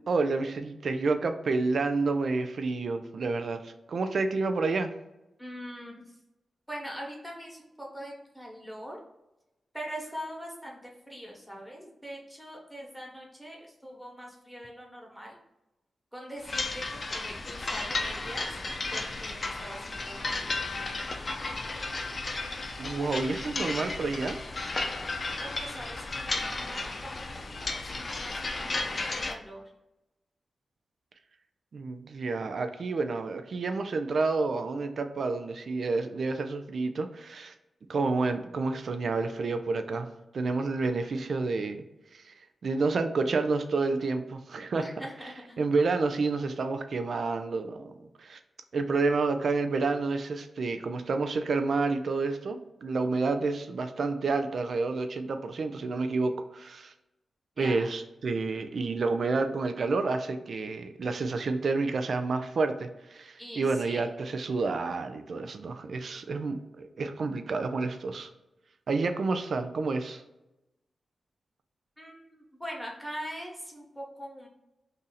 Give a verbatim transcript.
Hola Vicente, yo acá pelándome de frío, la verdad. ¿Cómo está el clima por allá? Mm, bueno, ahorita me hizo un poco de calor, pero ha estado bastante frío, ¿sabes? De hecho, desde anoche estuvo más frío de lo normal, con decirte que tuve que usar medias porque me estaba haciendo frío. Wow, ¿y eso es normal por allá? Oye, ¿sabes que no? Como que no siento así como tanto calor. Mm, Ya, aquí, bueno, aquí ya hemos entrado a una etapa donde sí es- debe ser su frío. Como, como extrañaba el frío por acá. Tenemos el beneficio de, de no sancocharnos todo el tiempo. En verano sí nos estamos quemando, ¿no? El problema acá en el verano es este, como estamos cerca del mar y todo esto, la humedad es bastante alta, alrededor de ochenta por ciento, si no me equivoco. Ya. Este, y la humedad con el calor hace que la sensación térmica sea más fuerte. Y Y bueno, ya sí. te hace sudar y todo eso, ¿no? Es, es, es complicado, es molestoso. ¿Ahí ya cómo está? ¿Cómo es? Mm, bueno, acá es un poco húmedo.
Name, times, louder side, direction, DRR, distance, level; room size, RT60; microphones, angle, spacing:
voice 1, 0.1-4.9 22.8-24.4 31.7-37.5 37.9-40.1 40.3-41.8 42.1-44.8 45.6-47.9 48.2-48.4 48.7-56.9 57.6-68.3 68.9-70.2, right 3 dB, 65° right, 8 dB, 0.3 m, -29 dB
voice 2, 5.4-6.2 6.7-9.0 9.7-15.4 16.1-18.6 18.9-21.0 25.4-29.6 44.8-45.6 57.6-57.9 63.4-64.1 72.0-74.5, equal, ahead, -2 dB, 1.1 m, -42 dB
sound 1, 16.4-29.3, left 3 dB, 45° left, 0.5 m, -34 dB
2.7 x 2.5 x 3.9 m, 0.94 s
cardioid pair, 60°, 0 cm